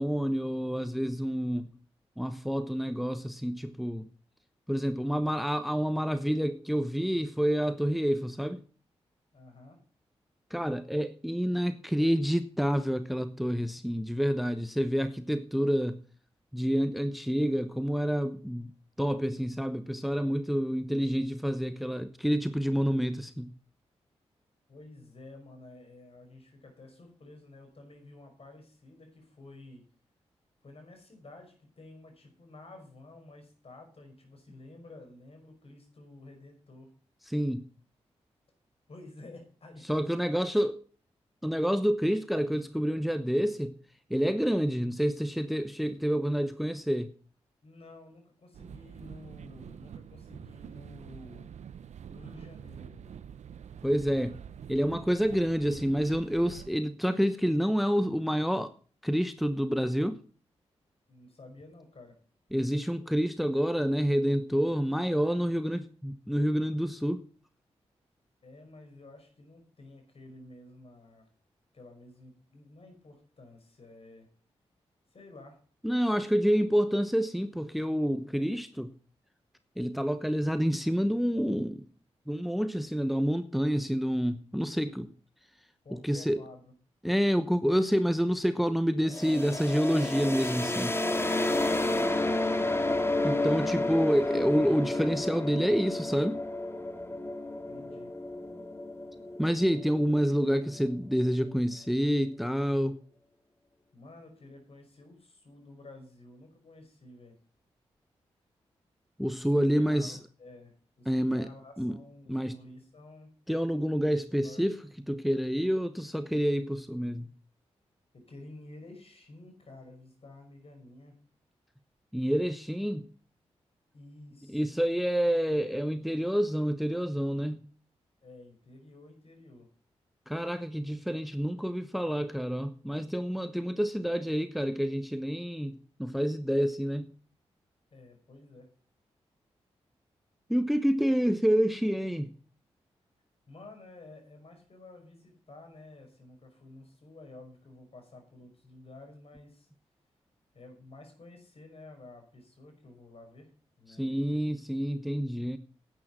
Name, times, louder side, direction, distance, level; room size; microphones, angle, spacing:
voice 1, 0.0-1.7 2.2-4.1 4.7-8.6 10.5-16.0 16.5-18.7 19.0-23.5 37.3-37.6 39.8-40.8 41.4-43.7 44.1-47.1 53.8-54.4 54.7-58.7 59.0-60.2 62.5-67.2 75.8-78.9 79.8-81.9 82.3-85.1 86.0-86.4 87.0-90.9 93.2-96.4 99.4-103.0 109.2-110.2 111.1-111.5 111.8-111.9 112.3-112.6 113.5-114.8 115.1-117.3 122.1-123.1 124.5-127.7 130.3-137.1 140.5-142.3 154.0-155.6, equal, ahead, 0.9 m, -28 dB
voice 2, 9.3-9.8 24.7-29.8 30.6-36.9 38.9-39.9 47.6-51.5 52.1-53.1 61.1-62.2 68.4-71.3 71.7-74.3 75.1-75.6 85.8-86.7 97.7-98.1 103.9-107.4 109.4-113.3 114.4-114.6 118.1-121.2 123.9-124.6 128.2-129.7 137.9-138.7 143.5-149.7 150.5-153.5 153.8-154.4, left 2 dB, 55° left, 5.8 m, -51 dB
sound 1, 48.5-56.7, right 8 dB, 75° right, 0.7 m, -46 dB
sound 2, 89.1-100.8, left 2 dB, 20° left, 1.8 m, -31 dB
11.0 x 9.1 x 6.1 m
supercardioid pair, 45°, 12 cm